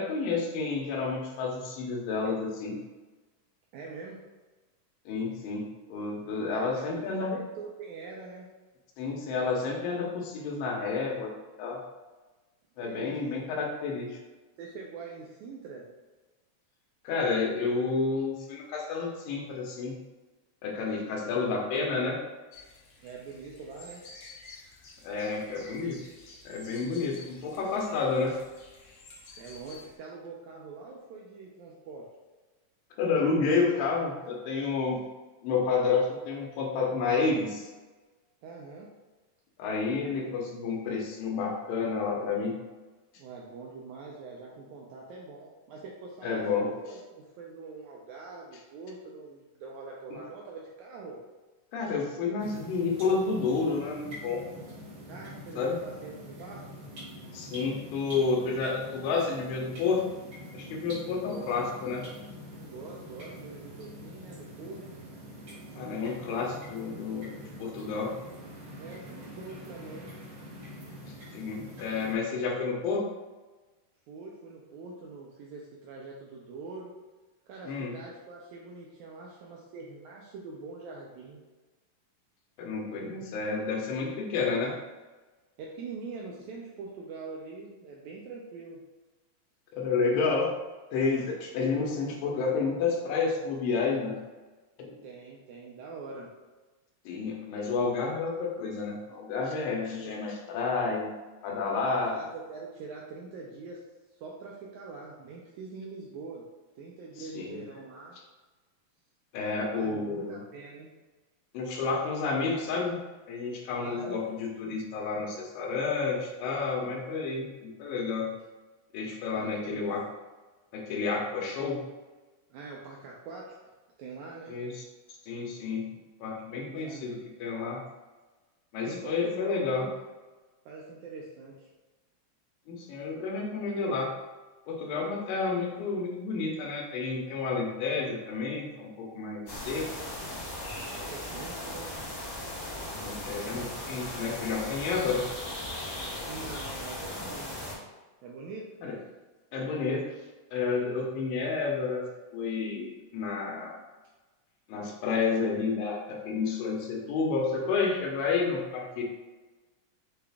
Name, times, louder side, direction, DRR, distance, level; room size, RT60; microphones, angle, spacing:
voice 1, 0.0-2.8 5.1-7.3 9.0-11.8 12.8-14.2 17.0-20.0 20.6-22.2 25.0-26.0 26.5-28.4 33.0-35.0 35.4-37.7 39.6-42.6 46.2-46.7 50.1-50.2 51.7-54.4 55.6-55.7 57.3-60.0 60.5-62.1 65.7-68.1 71.3-73.0 77.7-77.9 82.6-84.7 89.7-90.5 90.9-94.2 94.8-94.9 97.1-101.1 101.4-102.2 107.2-107.6 109.3-110.4 111.5-113.0 113.3-118.3 118.9-120.0 120.7-121.8 124.5-124.8 125.2-125.9 126.2-127.8 128.7-129.9 132.7-134.1 134.7-139.9 143.0-145.3 148.8-149.0 149.5-150.2 150.5-152.1 152.3-153.8 154.7-159.0, left 4 dB, 85° left, -1 dB, 2.6 m, -30 dB
voice 2, 3.7-4.2 6.5-8.5 12.8-13.2 14.6-15.9 21.1-21.7 23.0-24.0 29.4-32.1 38.4-38.9 43.2-51.2 55.1-56.7 61.1-61.6 62.6-64.8 68.8-70.1 74.1-77.0 77.5-81.4 85.6-88.8 95.0-96.3 100.0-100.2 101.9-103.9 104.1-106.5 106.8-108.2 109.6-110.9 113.8-114.2 119.4-119.9 122.5-123.6 124.0-124.6 126.6-127.1 128.9-129.9 130.7-131.7 140.7-141.9 146.3-147.5 148.2-148.7, right 4 dB, 85° right, -2 dB, 1.7 m, -43 dB
sound 1, 22.5-29.9, left 3 dB, 70° left, 2.1 m, -51 dB
sound 2, 52.4-72.1, equal, 60° right, 1.4 m, -45 dB
sound 3, 139.5-147.7, left 1 dB, 50° left, 1.0 m, -38 dB
6.7 x 2.3 x 3.4 m, 1.2 s
omnidirectional pair, 3.9 m